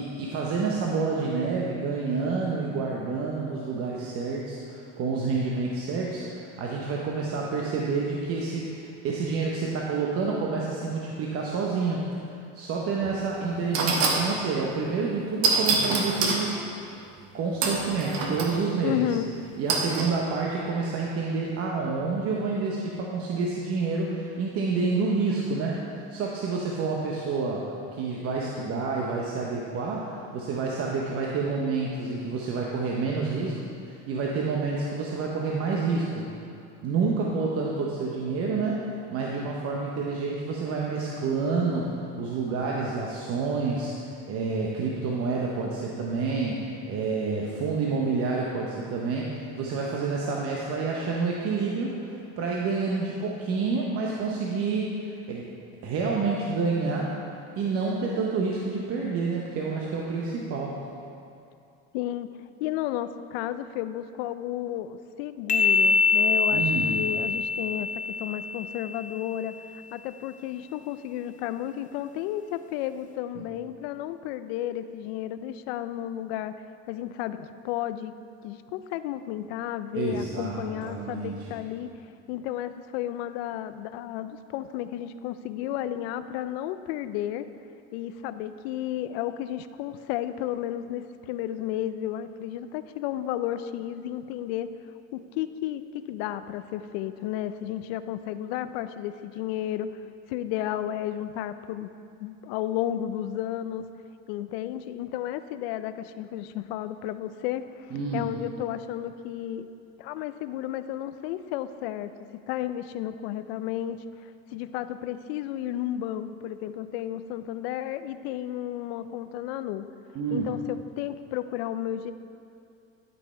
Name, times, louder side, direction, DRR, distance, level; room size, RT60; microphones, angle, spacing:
voice 1, 0.0-16.8 17.3-19.1 19.6-36.3 36.8-38.8 39.1-44.0 44.3-55.5 55.8-57.1 57.6-60.8 66.5-66.9 79.9-81.6 107.9-108.3 120.1-120.5, right 4 dB, 50° right, -2 dB, 1.0 m, -28 dB
sound 1, 13.0-13.2 13.7-14.3 15.4-16.4 17.6-18.5 19.7-20.1, right 4 dB, 80° right, 1.3 m, -25 dB
voice 2, 18.8-19.3 61.9-67.9 68.2-76.5 76.9-78.1 78.4-81.9 82.3-87.5 87.9-94.7 95.1-100.0 100.3-101.9 102.2-103.9 104.3-107.9 108.1-109.7 110.0-112.1 112.5-119.9 120.3-122.1, left 12 dB, 80° left, 12 dB, 0.5 m, -32 dB
sound 2, 65.5-69.0, left 4 dB, 25° left, 0.8 m, -24 dB
12.0 x 5.5 x 4.4 m, 2.5 s
supercardioid pair, 120°, 31 cm